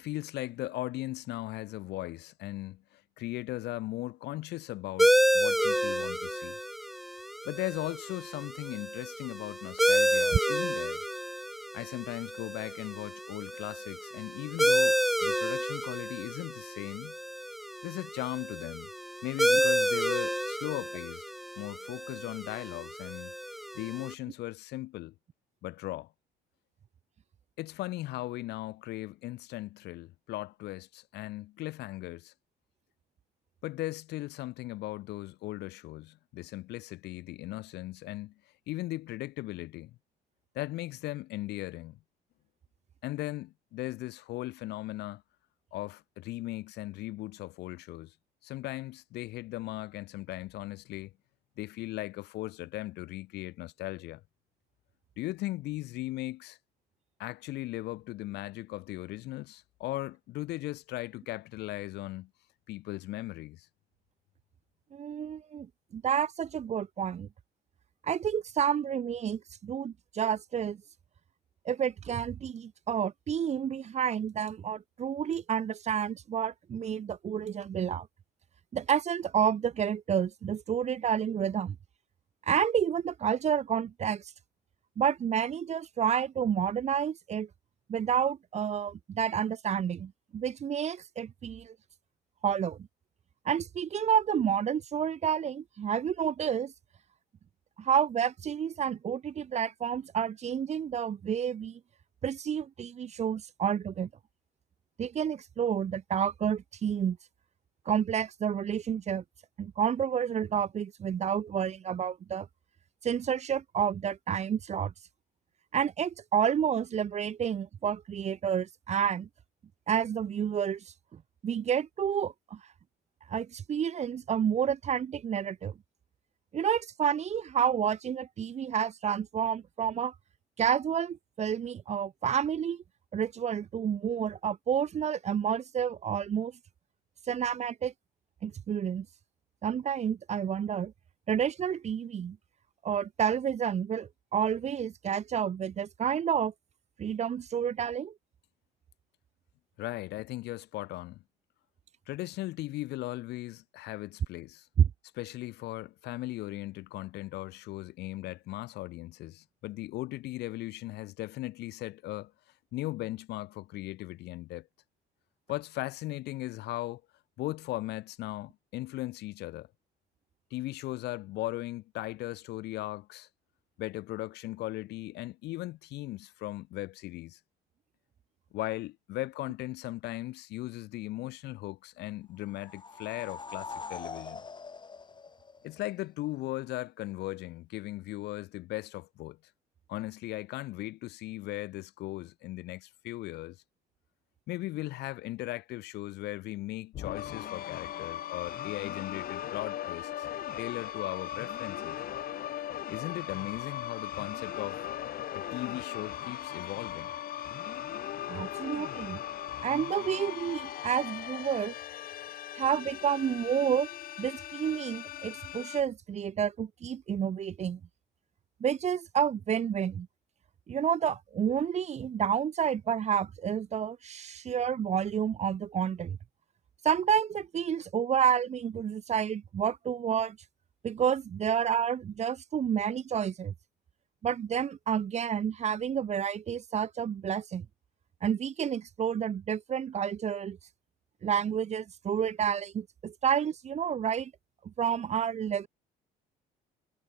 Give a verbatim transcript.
feels like the audience now has a voice and creators are more conscious about what people want to see. But there's also something interesting about nostalgia, isn't there? I sometimes go back and watch old classics, and even though the production quality isn't the same, there's a charm to them. Maybe because they were slower paced, more focused on dialogues, and the emotions were simple but raw. It's funny how we now crave instant thrill, plot twists, and cliffhangers, but there's still something about those older shows, the simplicity, the innocence, and even the predictability that makes them endearing. And then there's this whole phenomena of remakes and reboots of old shows. Sometimes they hit the mark, and sometimes, honestly, they feel like a forced attempt to recreate nostalgia. Do you think these remakes actually live up to the magic of the originals, or do they just try to capitalize on people's memories? Mm, that's such a good point. I think some remakes do justice if it can teach a team behind them or truly understands what made the original beloved. The essence of the characters, the storytelling rhythm, and even the cultural context. But many just try to modernize it without uh, that understanding, which makes it feel hollow. And speaking of the modern storytelling, have you noticed how web series and O T T platforms are changing the way we perceive T V shows altogether? They can explore the darker themes, complex the relationships, and controversial topics without worrying about the censorship of the time slots. And it's almost liberating for creators and as the viewers. We get to experience a more authentic narrative. You know, it's funny how watching a T V has transformed from a casual, filmy, uh, family ritual to more a personal, immersive, almost cinematic experience. Sometimes I wonder, traditional T V or television will always catch up with this kind of freedom storytelling. Right, I think you're spot on. Traditional T V will always have its place, especially for family oriented content or shows aimed at mass audiences. But the O T T revolution has definitely set a new benchmark for creativity and depth. What's fascinating is how both formats now influence each other. T V shows are borrowing tighter story arcs, better production quality, and even themes from web series, while web content sometimes uses the emotional hooks and dramatic flair of classic television. It's like the two worlds are converging, giving viewers the best of both. Honestly, I can't wait to see where this goes in the next few years. Maybe we'll have interactive shows where we make choices for characters or A I generated plot twists tailored to our preferences. Isn't it amazing how the concept of a T V show keeps evolving? Absolutely. And the way we, as viewers, have become more discriminating, it pushes creator to keep innovating, which is a win-win. You know, the only downside perhaps is the sheer volume of the content. Sometimes it feels overwhelming to decide what to watch because there are just too many choices. But then again, having a variety is such a blessing, and we can explore the different cultures, languages, storytelling styles, you know, right from our living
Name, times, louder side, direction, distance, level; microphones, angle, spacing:
voice 1, 0.0-6.6 7.4-11.0 11.7-17.1 17.8-18.9 19.2-21.2 21.6-23.3 23.7-25.1 25.6-26.1 27.6-32.3 33.6-38.3 38.7-39.9 40.5-42.0 43.0-45.2 45.7-48.1 48.4-51.1 51.6-54.2 55.2-56.6 57.2-62.3 62.7-63.7 149.8-151.2 152.1-154.7 155.2-162.3 162.7-164.7 165.5-167.0 167.4-169.7 170.5-173.3 173.8-177.4 178.5-184.4 185.6-189.4 189.9-193.6 194.5-200.3 200.6-202.0 202.9-204.9 205.3-207.1, left 17 dB, 80° left, 3.4 m, -38 dB
sound 1, 5.0-24.1, equal, ahead, 0.7 m, -30 dB
voice 2, 64.9-67.3 68.0-70.8 71.6-78.1 78.7-81.7 82.5-84.3 85.0-87.5 87.9-91.7 92.4-92.9 93.4-96.7 97.8-101.8 102.2-104.1 105.0-107.2 107.9-109.2 109.6-112.5 113.0-114.9 115.7-119.3 119.9-120.8 121.1-122.6 123.3-125.7 126.5-130.1 130.6-132.8 133.1-136.5 137.3-137.9 138.4-139.1 139.6-140.9 141.3-142.4 142.8-146.5 147.0-148.1 154.8-154.9 208.3-209.2 209.6-211.7 212.5-213.9 214.2-217.8 218.6-220.1 220.7-226.2 226.8-230.4 230.8-233.5 234.2-237.7 238.2-240.6 241.2-244.3 244.6-245.7, right 8 dB, 40° right, 1.1 m, -29 dB
sound 2, 182.4-186.0, left 4 dB, 25° left, 6.7 m, -43 dB
sound 3, 196.9-215.8, left 12 dB, 60° left, 2.5 m, -38 dB
cardioid pair, 110°, 17 cm